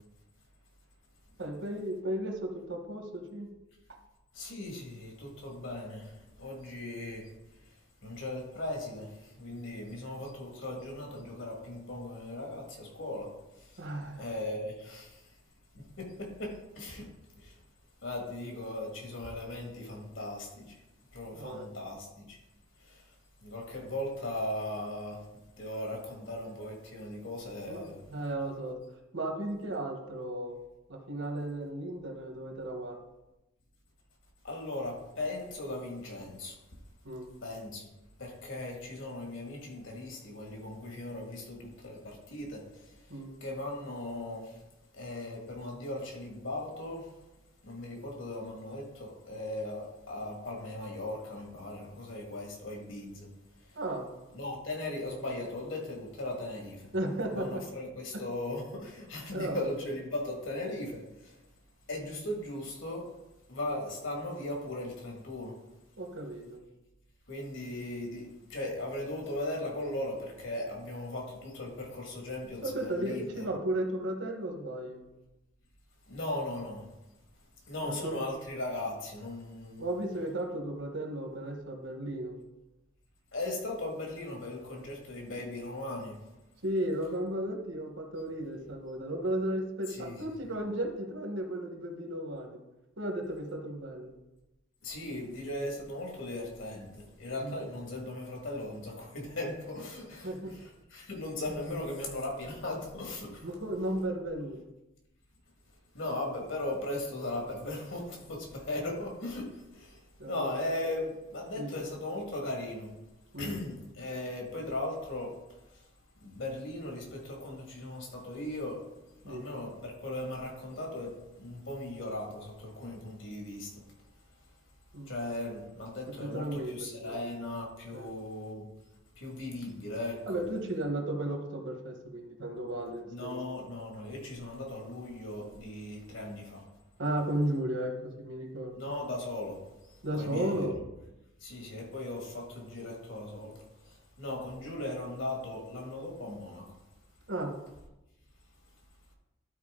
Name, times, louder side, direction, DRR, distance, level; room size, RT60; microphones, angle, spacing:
voice 1, 1.4-3.5 13.8-14.2 21.3-21.7 27.7-27.8 28.1-28.8 29.1-30.6 30.9-33.0 37.0-37.3 43.1-43.3 53.7-54.1 56.9-57.6 58.1-58.2 59.3-59.7 66.0-66.6 72.6-75.0 77.8-78.2 79.8-82.4 86.6-92.6 93.0-94.1 97.4-97.6 100.2-100.5 101.7-101.8 103.4-104.6 110.2-110.5 111.5-111.8 113.3-113.6 119.2-119.5 124.9-125.1 126.2-127.3 127.9-128.1 130.3-133.4 137.0-138.8 140.0-140.8 147.3-147.5, right 1 dB, 65° right, 4 dB, 1.2 m, -34 dB
voice 2, 4.3-7.3 7.6-13.3 13.5-13.9 14.1-15.3 15.7-17.1 17.4-17.6 18.0-20.8 21.1-22.4 22.8-23.1 23.4-25.2 25.6-28.0 34.4-36.6 37.4-37.9 38.2-44.6 44.9-47.1 47.6-53.3 53.6-53.8 54.3-56.9 57.3-61.4 61.9-63.1 63.5-65.6 67.3-73.5 76.1-76.9 77.7-79.9 83.3-86.2 89.9-90.2 94.8-103.5 105.9-112.9 113.4-115.3 115.7-115.8 116.2-118.8 119.2-123.8 125.1-128.7 129.2-130.2 133.1-136.6 138.8-140.6 141.4-146.8, left 1 dB, 70° left, 0 dB, 2.0 m, -38 dB
12.0 x 4.5 x 3.8 m, 0.96 s
head